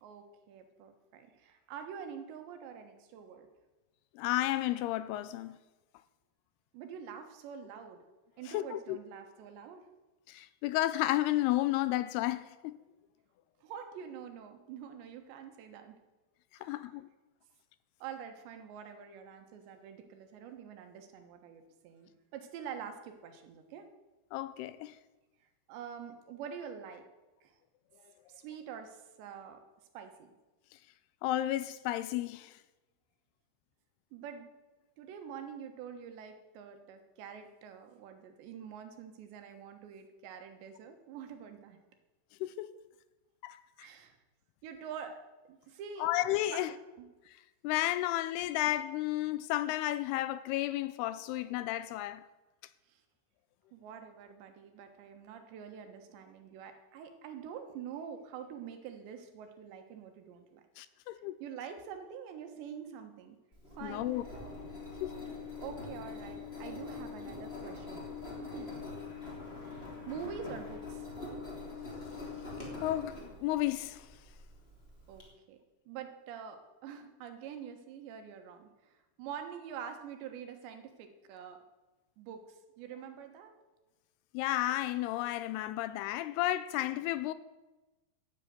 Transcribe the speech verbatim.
Okay, perfect. Are you an introvert or an extrovert? I am introvert person. But you laugh so loud. Introverts don't laugh so loud. Because I am in home now, that's why. What you know? No, no, no, you can't say that. All right, fine. Whatever your answers are ridiculous. I don't even understand what are you saying. But still, I'll ask you questions. Okay. Okay. Um, what do you like? S- Sweet or s- uh, spicy? Always spicy. But today morning you told you like the, the carrot. Uh, what is it? In monsoon season? I want to eat carrot dessert. What about that? You told. See, Only spice. when only that mm, sometimes I have a craving for sweet, na that's why. Whatever, buddy, but I am not really understanding you. I, I, I don't know how to make a list what you like and what you don't like. You like something and you're saying something. Fine. No. Okay, alright. I do have another question. Movies or books? Oh, movies. Okay. But uh, again, you see, here you're wrong. Morning, you asked me to read a scientific uh, books. You remember that? Yeah, I know, I remember that. But scientific book.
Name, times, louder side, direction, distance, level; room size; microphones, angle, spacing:
voice 1, 0.0-3.5 6.7-8.0 8.4-9.9 13.6-16.0 16.6-17.0 18.0-23.9 25.7-27.0 27.4-27.6 28.3-29.6 30.0-30.3 34.1-34.5 35.0-41.8 43.8-44.2 44.6-45.2 45.5-46.1 46.5-47.1 52.9-53.0 53.7-60.6 61.4-63.4 63.8-64.2 65.6-68.8 69.7-71.1 75.1-75.6 75.9-81.6 82.2-83.5, right 7 dB, 85° right, 3.6 m, -46 dB
voice 2, 4.2-5.6 8.5-9.0 10.3-12.8 16.6-17.1 24.3-25.0 31.2-32.6 42.4-42.7 43.4-43.6 46.0-46.7 47.6-52.3 60.8-61.4 63.8-64.2 65.0-65.1 72.8-74.1 84.3-87.3, left 15 dB, 80° left, 2.4 m, -32 dB
Engine, 63.5-75.2, left 4 dB, 15° left, 2.4 m, -44 dB
12.5 x 7.4 x 9.4 m
omnidirectional pair, 4.9 m